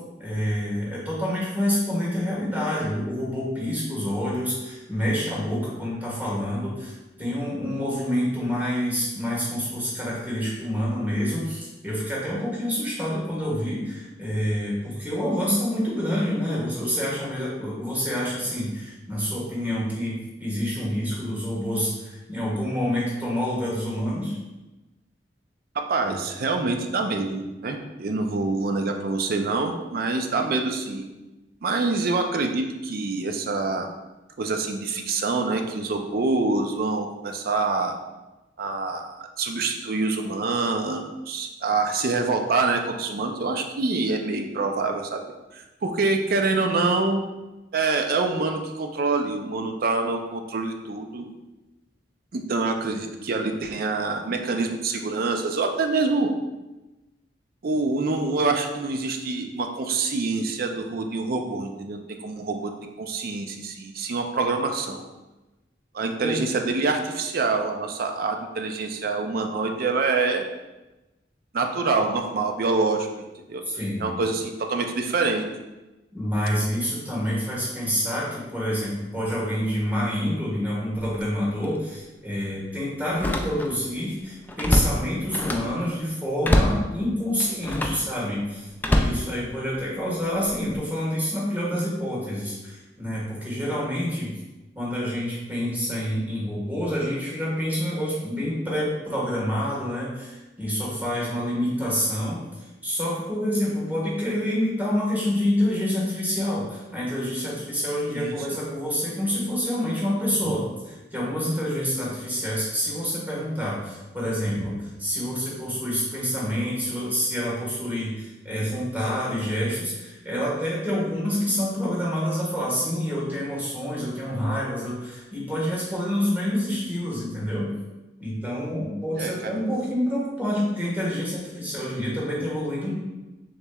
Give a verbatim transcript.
É é totalmente correspondente à realidade. O o robô pisca os olhos, mexe a boca quando está falando, tem um um movimento mais mais como se fosse característico humano mesmo. Eu fiquei até um pouquinho assustado quando eu vi, eh, porque o avanço está muito grande, né. Você você acha mel você acha, assim, na sua opinião, que existe um risco dos robôs em algum momento tomar o lugar dos humanos? Rapaz, realmente dá medo, né. Eu não vou vou negar para você não, mas dá medo sim. Mas eu acredito que essa coisa, assim, de ficção, né, que os robôs vão começar a substituir os humanos, a se revoltar, né, contra os humanos, eu acho que é meio improvável, sabe. Porque querendo ou não, é é o humano que controla ali, o humano tá no controle de tudo. Então eu acredito que ali tenha mecanismo de seguranças ou até mesmo o o não eu acho que não existe uma consciência do ro de um robô, entendeu. Não tem como um robô ter consciência em si, sim uma programação. A inteligência dele é artificial, a nossa a inteligência humanoide ela é natural, normal, biológica, entendeu. É uma Sim. coisa, assim, totalmente diferente. Mas isso também faz pensar que, por exemplo, pode alguém de má índole, né, um programador, eh, tentar reproduzir pensamentos humanos de forma inconsciente, sabe. E isso aí pode até causar, assim, eu tô falando isso na pior das hipóteses, né, porque geralmente quando a gente pensa em em robôs, a gente já pensa em um negócio bem pré-programado, né, e só faz uma limitação. Só que, por exemplo, pode querer imitar uma questão de inteligência artificial. A inteligência artificial hoje em dia Isso. conversa com você como se fosse realmente uma pessoa. Tem algumas inteligências artificiais que se você perguntar, por exemplo, se você possui esse pensamento, se vo se ela possui, eh, vontade, gestos, ela até tem algumas que são programadas a falar: "Sim, eu tenho emoções, eu tenho raivas, eu" e pode responder nos mesmos estilos, entendeu. Então pode É, ser até um cara. pouquinho preocupante, porque a inteligência artificial hoje em dia também tá evoluindo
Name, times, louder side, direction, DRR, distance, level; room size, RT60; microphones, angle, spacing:
voice 1, 0.2-6.9 7.2-24.4 66.2-66.4 73.8-74.2 76.1-94.3 94.7-110.6 111.1-114.7 115.0-127.7 128.2-132.9, equal, 10° right, -6 dB, 1.4 m, -27 dB
voice 2, 25.7-31.0 31.6-33.9 34.4-38.0 38.6-45.2 45.5-47.2 47.7-51.3 52.3-56.3 57.6-62.7 63.0-65.0 65.9-70.4 71.5-73.6 74.0-75.5 108.1-108.6 110.5-110.6 129.1-129.6, right 3 dB, 55° right, 4 dB, 0.5 m, -26 dB
Slam, 80.9-81.2 81.6-81.8 83.1-83.9 84.2-85.8 86.4-86.9 87.6-88.1 88.8-89.9 90.5-90.8, left 1 dB, 10° left, 0.3 m, -24 dB
6.4 x 3.1 x 2.3 m, 1.1 s
head